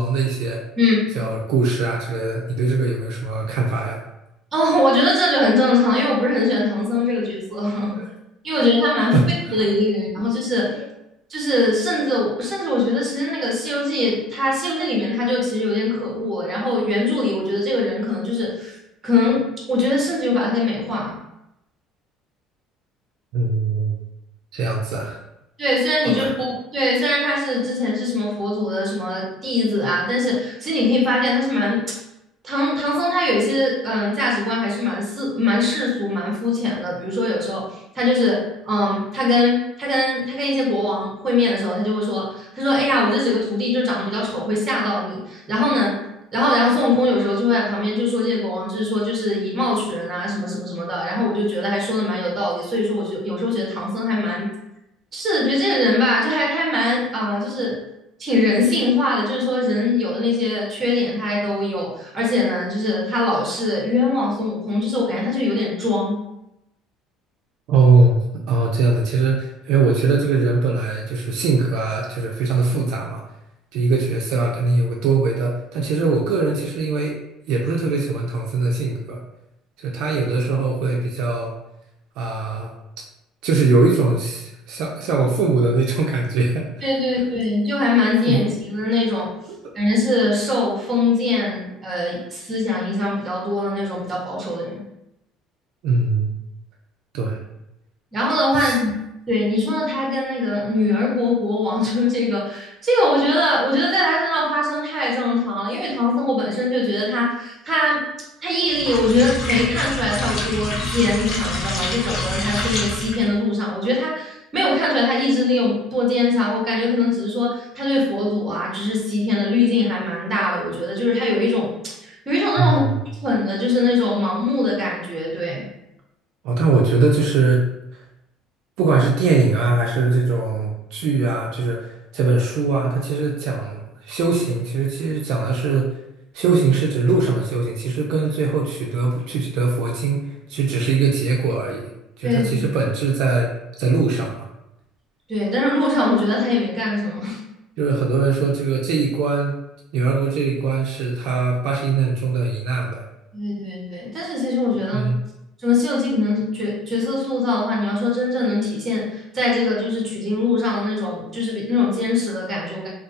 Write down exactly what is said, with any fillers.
那些嗯。像故事啊之类的，你对这个有没有什么看法呀？哦，我觉得这就很正常，因为我不是很喜欢唐僧这个角色，因为我觉得他蛮废物的一个人，然后就是就是甚至甚至我觉得其实那个《西游记》它《西游记》里面他就其实有点可恶，然后原著里我觉得这个人可能就是可能我觉得甚至有把他给美化。嗯，这样子啊，对，虽然你就好吧。说，对，虽然他是之前是什么佛祖的什么弟子啊，但是其实你可以发现他是蛮唐唐僧他有一些嗯价值观还是蛮世蛮世俗蛮肤浅的，比如说有时候他就是嗯他跟他跟他跟一些国王会面的时候，他就会说他说哎呀我这几个徒弟就长得比较丑，会吓到你，然后呢。然后，然后孙悟空有时候就会在旁边就说这些国王就是说就是以貌取人啊，什么什么什么的。然后我就觉得还说的蛮有道理，所以说我就有时候觉得唐僧还蛮是，觉得这个人吧，就还还蛮啊、就是挺人性化的，就是说人有的那些缺点他还都有，而且呢，就是他老是冤枉孙悟空，就是我感觉他就有点装。哦哦，这样子，其实因为我觉得这个人本来就是性格啊，就是非常的复杂嘛，就一个角色啊，肯定有个多维的。但其实我个人其实因为也不是特别喜欢唐僧的性格，就是他有的时候会比较啊、就是有一种像像我父母的那种感觉。对对对，就还蛮典嗯型的那种，感觉是受封建呃思想影响比较多的那种比较保守的人。嗯，对。然后的话，对你说的他跟那个女儿国国王，就是这个，这个我觉得，我觉得在他身上发生太正常了。因为唐僧，我本身就觉得他，他，他毅力，我觉得没看出来他有多坚强，你知道吗？就整个他去那个西天的路上，我觉得他没有看出来他意志力有多坚强。我感觉可能只是说他对佛祖啊，就是西天的滤镜还蛮大的。我觉得就是他有一种，有一种那种嗯。很蠢的，就是那种盲目的感觉，对。哦，但我觉得就是不管是电影啊，还是这种剧啊，就是这本书啊，它其实讲修行，其实其实讲的是修行是指路上的修行，其实跟最后取得去取得佛经，其实只是一个结果而已，就是它其实对本质在在路上嘛。对，但是路上我觉得他也没干什么。就是很多人说这个这一关，女儿国这一关是他八十一难中的一难的。对对对，但是其实我觉得，嗯。什么《西游记》可能角角色塑造的话，你要说真正能体现在这个就是取经路上的那种，就是比那种坚持的感觉，我感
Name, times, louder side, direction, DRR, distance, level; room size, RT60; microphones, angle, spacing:
voice 1, 0.0-0.6 1.1-4.0 7.9-8.0 8.5-8.6 9.1-9.6 23.3-24.0 24.5-25.2 26.0-26.3 67.7-73.2 73.7-77.2 77.5-79.2 79.8-81.5 82.2-82.7 83.4-86.9 88.3-88.6 89.5-89.7 95.8-96.3 97.1-97.4 98.5-98.8 122.6-123.0 126.4-128.0 128.8-136.0 136.3-141.9 142.2-143.5 143.8-144.5 147.8-149.6 149.9-153.0 154.9-155.2, right 3 dB, 65° right, 0 dB, 0.3 m, -21 dB
voice 2, 4.5-8.0 8.4-9.2 9.5-10.8 11.3-18.8 19.0-21.2 25.6-32.0 32.4-46.0 46.3-54.5 55.1-57.8 58.2-66.2 86.8-89.3 89.7-94.8 98.1-98.9 99.3-108.0 108.4-122.8 123.2-125.7 142.2-142.7 145.3-147.4 153.3-155.1 155.6-162.9, left 2 dB, 20° right, -4 dB, 0.7 m, -21 dB
sound 1, 108.7-113.3, left 2 dB, 40° left, 0.5 m, -26 dB
2.4 x 2.3 x 2.5 m, 0.86 s
cardioid pair, 165°, 0 cm